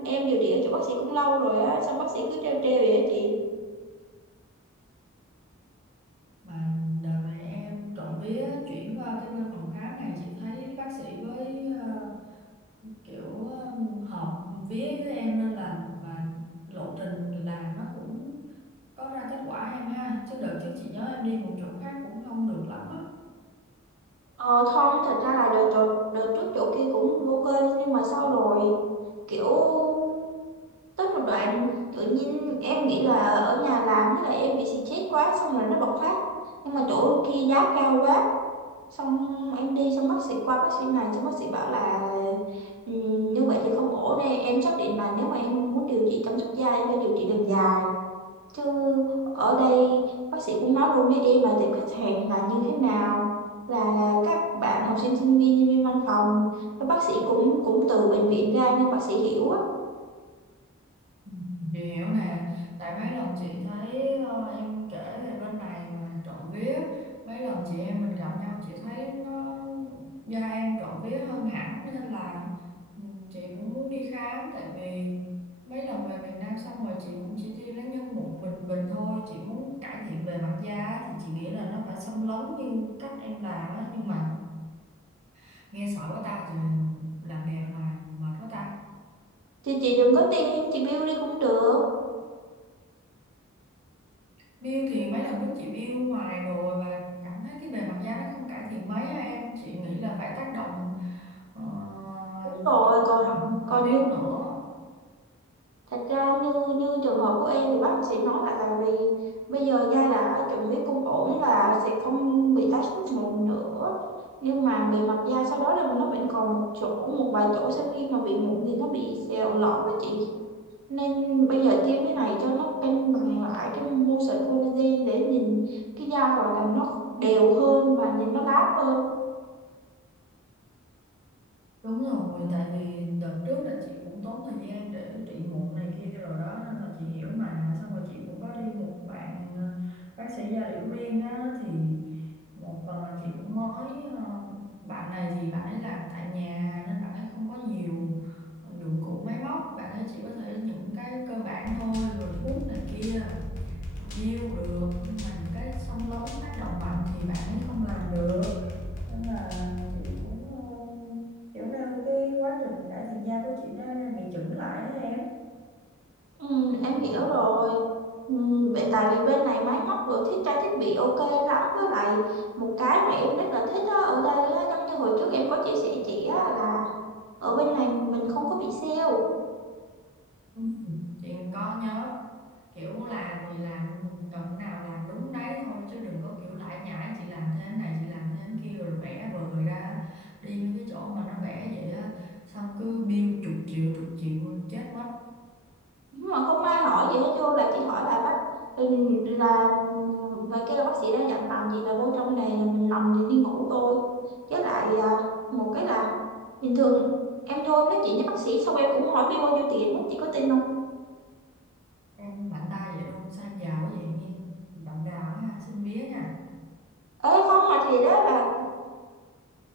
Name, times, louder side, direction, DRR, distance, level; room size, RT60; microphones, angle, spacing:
voice 1, 0.0-3.3 24.4-28.7 29.3-30.3 31.0-36.2 36.6-38.2 39.0-42.4 42.9-47.9 48.5-50.0 50.4-53.2 53.7-56.4 56.8-59.6 89.6-91.8 102.4-103.4 103.7-104.1 105.9-109.1 109.5-113.9 114.4-120.2 120.9-129.0 166.4-167.8 168.3-172.2 172.6-176.9 177.4-179.2 196.2-198.3 198.8-204.0 204.5-205.2 205.5-206.1 206.6-207.0 207.5-210.6 217.2-218.6, right 2 dB, 90° right, 0 dB, 0.5 m, -24 dB
voice 2, 6.4-12.2 12.8-18.3 19.0-23.1 61.3-72.6 73.0-75.3 75.7-84.4 85.3-88.8 94.6-102.7 103.2-104.6 131.8-142.2 142.6-158.7 159.1-161.3 161.5-165.3 166.9-167.3 180.5-182.2 182.7-195.1 212.2-214.4 214.7-216.4, equal, 30° right, -4 dB, 0.5 m, -33 dB
sound 1, 151.6-160.3, left 1 dB, 40° left, 0.4 m, -36 dB
2.4 x 2.3 x 2.5 m, 1.5 s
head